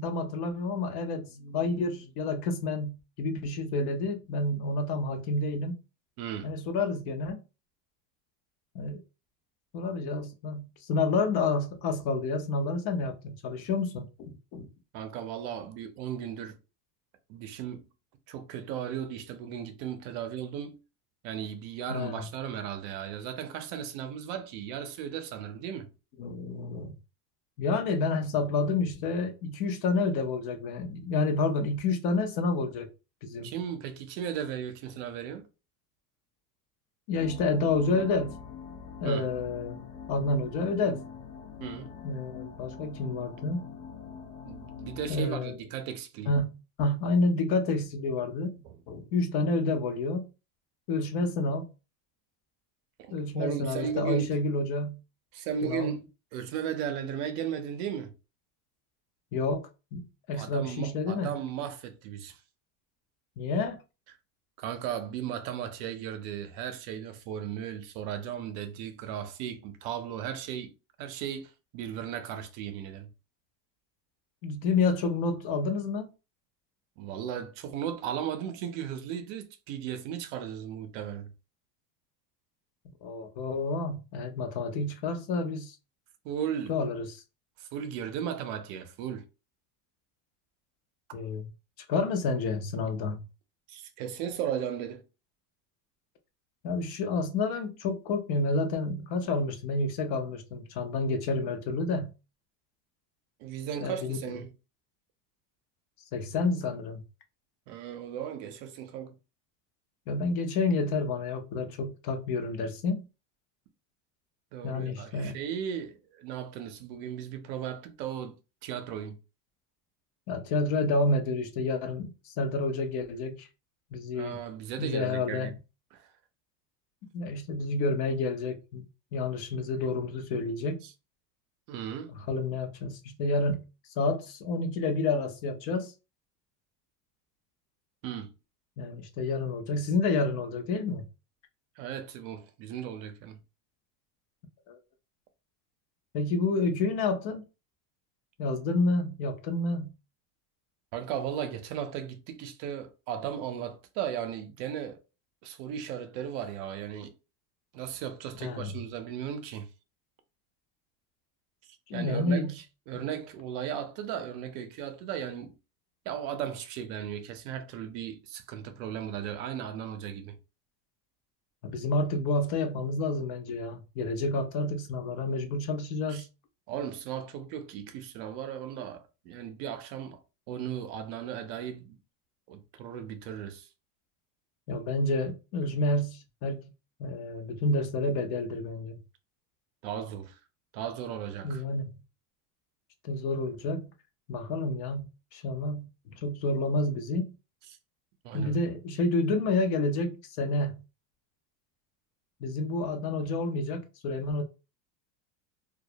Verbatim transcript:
tam hatırlamıyorum ama evet, hayır ya da kısmen gibi bir şey söyledi. Ben ona tam hakim değilim. Hmm. Yani sorarız gene. Yani sorarız ya aslında. Sınavlar da az, az kaldı ya. Sınavları sen ne yaptın? Çalışıyor musun? Kanka valla bir on gündür dişim çok kötü ağrıyordu. İşte bugün gittim tedavi oldum. Yani bir yarın He. başlarım herhalde ya. Ya zaten kaç tane sınavımız var ki? Yarısı ödev sanırım değil mi? Yani ben hesapladım işte iki üç tane ödev olacak. Ben. Yani pardon iki üç tane sınav olacak bizim. Kim peki kim ödev veriyor, kim sınav veriyor? Ya işte Eda Hoca ödev. Ee, Hı. Adnan Hoca ödev. Hı. Ee, başka kim vardı? Bir de şey vardı, Ee, dikkat eksikliği. heh, heh, aynen dikkat eksikliği vardı. Üç tane ödev oluyor. Ölçme sınav. Ölçme Oğlum sınav sen işte bugün Ayşegül Hoca sen sınav. bugün ölçme ve değerlendirmeye gelmedin değil mi? Yok. Ekstra bir Adam şey ma- işledi mi? adam mahvetti bizi. Niye? Kanka bir matematiğe girdi. Her şeyde formül soracağım dedi. Grafik, tablo, her şey her şey birbirine karıştı yemin ederim. Ciddi mi ya, çok not aldınız mı? Vallahi çok not alamadım çünkü hızlıydı. P D F'ini çıkaracağız muhtemelen. Oho. Evet, matematik çıkarsa biz Full kötü alırız. full girdi matematiğe full. Ee, çıkar mı sence sınavdan? Kesin soracağım dedi. Ya şu aslında ben çok korkmuyorum. Ya zaten kaç almıştım? Ben yüksek almıştım. Çantadan geçerim her türlü de. Vizen Ya kaçtı bizim senin? seksendi sanırım. Ha, o zaman geçersin kanka. Ya ben geçeyim yeter bana ya. O kadar çok takmıyorum dersi. Doğru. Yani işte Şeyi ne yaptınız? Bugün biz bir prova yaptık da o tiyatroyu. ya tiyatroya devam ediyor işte. Yarın Serdar Hoca gelecek. Bizi Ha, bize de bize gelecek yani. herhalde ya işte bizi görmeye gelecek. Yanlışımızı doğrumuzu söyleyecek. Hı. Bakalım ne yapacağız. İşte yarın saat on iki ile bir arası yapacağız. Hı. Yani işte yarın olacak. Sizin de yarın olacak değil mi? Evet bu bizim de olacak yani. Peki bu öyküyü ne yaptın? Yazdın mı? Yaptın mı? Kanka valla geçen hafta gittik işte adam anlattı da yani gene soru işaretleri var ya yani nasıl yapacağız tek He. başımıza bilmiyorum ki. Yani Yani örnek örnek olayı attı da örnek öyküyü attı da yani ya o adam hiçbir şey beğenmiyor. Kesin her türlü bir sıkıntı problem olacak. Aynı Adnan Hoca gibi. ya bizim artık bu hafta yapmamız lazım bence ya. Gelecek hafta artık sınavlara mecbur çalışacağız. Oğlum sınav çok yok ki. iki üç sınav var. Onu da yani bir akşam onu Adnan'ı Eda'yı oturur bitiririz. Ya bence ölçme her, her e, bütün derslere bedeldir bence. Daha zor. Daha zor olacak. Yani işte zor olacak. Bakalım ya. İnşallah çok zorlamaz bizi. Bir Aynen. de şey duydun mu ya, gelecek sene bizim bu Adnan Hoca olmayacak. Süleyman Hoca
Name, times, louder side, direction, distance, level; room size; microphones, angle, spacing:
voice 1, 0.0-5.8 6.4-7.4 8.7-9.0 9.7-14.7 21.9-22.2 26.2-26.9 27.6-32.9 33.2-33.5 37.1-38.4 39.0-39.8 40.1-41.0 42.0-43.7 45.1-45.6 46.3-46.5 46.8-48.5 48.9-50.3 50.9-51.7 53.1-55.0 55.6-55.9 59.3-61.4 63.4-63.8 74.4-76.1 83.0-85.8 86.7-87.2 91.1-91.5 91.9-93.3 96.6-102.1 103.8-104.4 106.1-107.0 110.1-113.0 114.6-115.4 120.3-123.5 123.9-124.4 124.8-125.5 127.1-130.8 132.3-133.6 134.0-135.9 138.8-141.0 144.7-144.8 146.1-147.4 148.4-149.9 158.4-158.7 161.9-162.5 171.6-176.3 184.7-186.7 187.0-188.9 191.4-191.9 193.0-193.9 194.3-195.9 196.2-197.2 198.3-200.8 202.4-204.4, left 3 dB, 50° left, 0.6 m, -29 dB
voice 2, 6.2-6.5 14.9-16.5 17.3-17.9 18.3-20.8 21.2-25.9 33.4-35.5 39.0-39.3 41.6-41.9 44.4-46.3 48.6-48.8 53.0-54.4 55.3-58.1 60.3-62.4 64.6-70.7 71.0-73.1 77.0-81.3 86.2-86.7 87.6-89.3 93.7-95.0 103.4-104.5 107.7-109.1 114.5-118.4 118.6-119.2 124.1-125.5 125.9-126.1 130.8-130.9 131.7-132.2 138.0-138.3 141.8-143.4 150.9-155.0 155.4-157.1 157.7-159.7 161.9-165.5 166.1-170.4 176.1-176.3 176.7-180.2 180.5-182.0 182.5-183.7 189.8-190.4 190.7-191.6 198.2-198.6, right 9 dB, 55° right, 0.5 m, -36 dB
sound 1, 37.2-45.2, left 7 dB, 85° left, 0.7 m, -44 dB
2.3 x 2.0 x 2.7 m
supercardioid pair, 125°, 50 cm